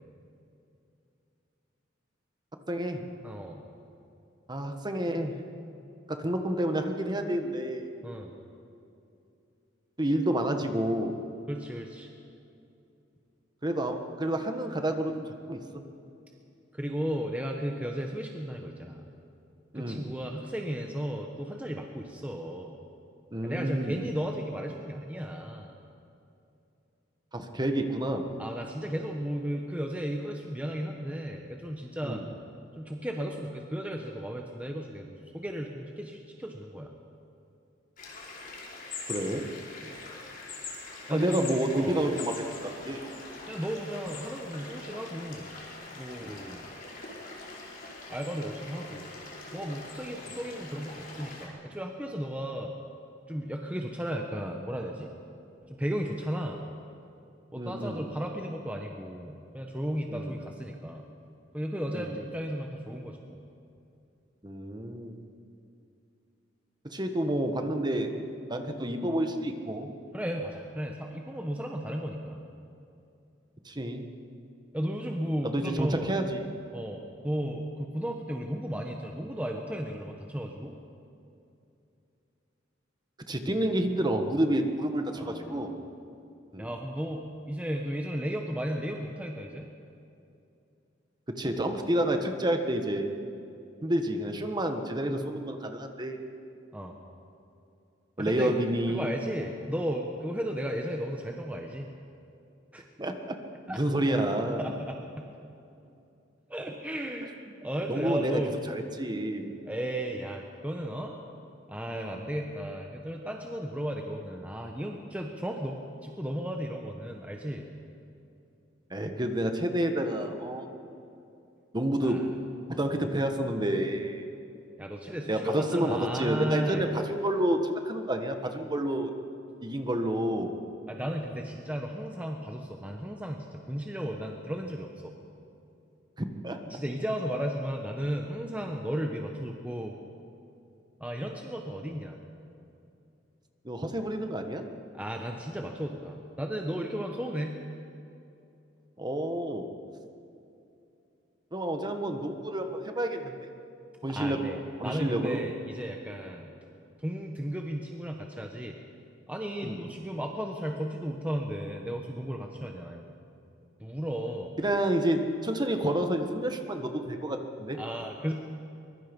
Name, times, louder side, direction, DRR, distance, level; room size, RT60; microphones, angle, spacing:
voice 1, 2.7-3.0 4.5-5.4 6.1-7.9 10.0-11.1 13.6-15.8 19.7-20.1 23.3-24.0 27.3-28.3 32.0-32.2 39.1-39.5 41.1-43.0 46.2-46.3 57.6-58.1 60.1-60.3 61.9-62.2 64.4-65.2 66.8-68.1 68.5-69.9 73.6-74.1 75.4-76.4 83.3-85.7 86.5-86.7 91.3-93.1 93.8-96.2 98.2-99.1 103.0-103.4 103.7-104.7 107.9-108.4 108.7-109.5 118.9-120.7 121.7-122.3 122.8-124.2 125.3-129.1 129.6-130.5 136.2-136.6 143.6-144.7 149.0-149.7 151.5-153.4 154.0-154.4 154.8-155.4 159.6-159.8 164.6-167.8, right 1 dB, 25° right, 6 dB, 1.5 m, -29 dB
voice 2, 3.2-3.6 8.0-8.3 11.5-12.1 16.7-19.1 19.7-22.8 23.4-25.8 28.4-32.2 32.7-36.9 41.1-42.0 43.5-45.5 45.9-46.7 48.1-49.1 49.5-52.7 53.3-55.1 55.7-56.6 57.5-61.1 61.5-63.4 70.1-72.4 74.7-76.1 76.7-80.8 85.1-85.8 86.6-89.7 96.7-97.0 98.2-98.6 98.9-101.9 102.7-102.9 103.7-103.8 104.1-104.2 104.6-105.3 106.5-107.4 107.6-108.5 109.7-111.2 111.7-117.7 122.0-122.3 124.8-126.9 130.9-135.2 136.7-140.0 141.0-142.2 144.9-147.6 154.1-156.5 157.0-158.8 159.3-163.1 163.8-164.5 167.8-168.3, equal, 10° right, 2 dB, 1.2 m, -34 dB
sound 1, 38.0-51.5, left 3 dB, 45° left, 4.3 m, -43 dB
23.5 x 22.0 x 5.4 m, 2.7 s
head